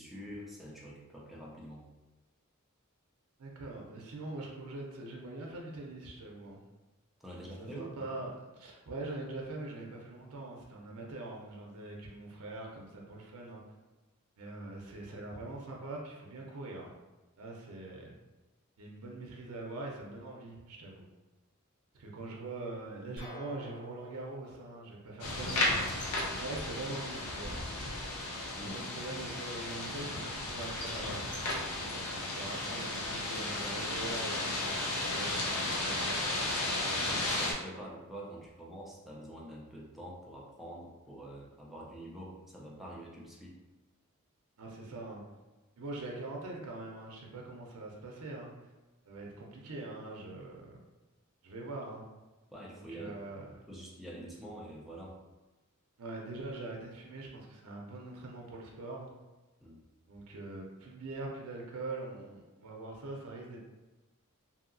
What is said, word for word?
dessus, ça tu récupères plus rapidement. D'accord. Mais sinon, moi, je projette, j'aimerais bien faire du tennis, je t'avoue, hein. T'en as déjà fait ou? Sympa. Ouais, j'en ai déjà fait, mais j'en ai pas fait longtemps, hein. C'était un amateur, hein. J'en faisais avec mon frère, comme ça pour le fun, hein. Mais euh, c'est, ça a l'air vraiment sympa, puis il faut bien courir, hein. Là, c'est. Il y a une bonne maîtrise à avoir et ça me donne envie, je t'avoue. Parce que quand je vois. euh, Là, j'ai vraiment, j'ai vu Roland Garros, hein. Je vais pas faire de conneries, hein. Ouais, c'est vraiment cool, tu vois. Et donc, là, c'est une organisation qui se passe par, euh, par un centre de tennis euh, amateur, euh, ouais, c'est sympa, c'est sympa. Et toi, toi, quand tu commences, tu as besoin d'un peu de temps pour apprendre, pour euh, avoir du niveau. Ça va pas arriver tout de suite. Ah, c'est ça, hein. Mais bon, j'ai la quarantaine quand même, hein. Je sais pas comment ça va se passer, hein. Ça va être compliqué, hein. Je, je vais voir, hein. Ouais, il faut y Donc, aller. euh, Il faut juste y aller doucement et voilà. ouais, déjà, j'ai arrêté de fumer. Je pense que c'est un bon entraînement pour le sport. Mm. Donc, euh, plus de bière, plus d'alcool. On, on va voir ça. Ça risque d'être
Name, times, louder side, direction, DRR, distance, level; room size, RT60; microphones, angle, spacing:
voice 1, 0.0-1.8 7.2-8.1 28.5-29.0 37.0-43.6 52.5-53.1 53.7-55.2 59.6-59.8, right 1 dB, ahead, -4 dB, 0.4 m, -46 dB
voice 2, 3.4-6.6 7.6-13.6 14.4-16.9 17.4-18.1 18.8-21.1 22.0-25.8 26.3-27.6 28.6-31.3 31.7-34.7 35.1-36.3 44.6-45.2 45.8-48.5 49.1-50.8 51.4-52.0 52.7-53.5 56.0-59.1 60.1-63.7, right 2 dB, 85° right, -1 dB, 0.6 m, -43 dB
sound 1, 23.2-26.0, equal, 55° left, 1.0 m, -49 dB
sound 2, 25.2-37.5, left 2 dB, 90° left, 0.6 m, -34 dB
2.7 x 2.7 x 2.6 m, 1.2 s
head